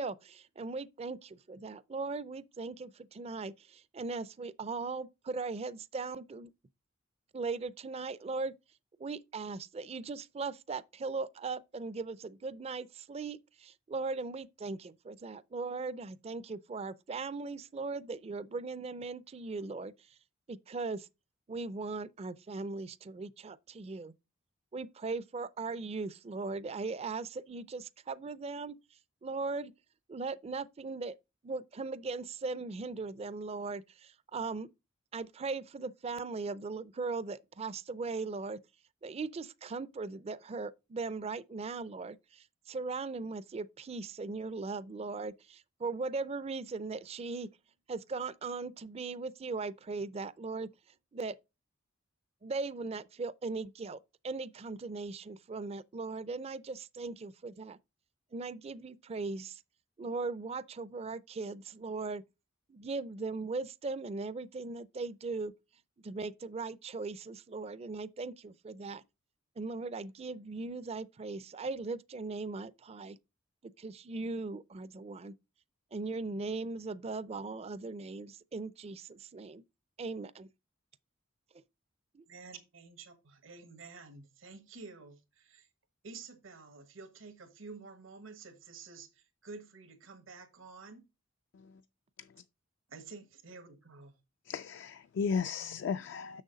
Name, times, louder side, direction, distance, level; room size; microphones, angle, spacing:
voice 1, 0.0-6.5 7.3-8.5 9.0-19.9 20.5-21.1 21.5-24.1 24.7-28.8 29.2-29.7 30.1-31.1 31.4-34.7 35.1-38.6 39.0-47.5 47.9-50.7 51.1-51.4 52.4-57.8 58.3-59.6 60.0-62.2 62.7-65.5 66.0-69.0 69.6-73.2 73.6-75.3 75.9-79.6 80.0-80.5 82.1-82.2, right 3 dB, 30° right, 0.4 m, -39 dB
voice 2, 82.3-85.7 86.0-91.0 92.9-94.2, right 4 dB, 85° right, 1.4 m, -50 dB
voice 3, 94.5-96.4, left 6 dB, 60° left, 0.3 m, -34 dB
6.8 x 6.4 x 3.8 m
head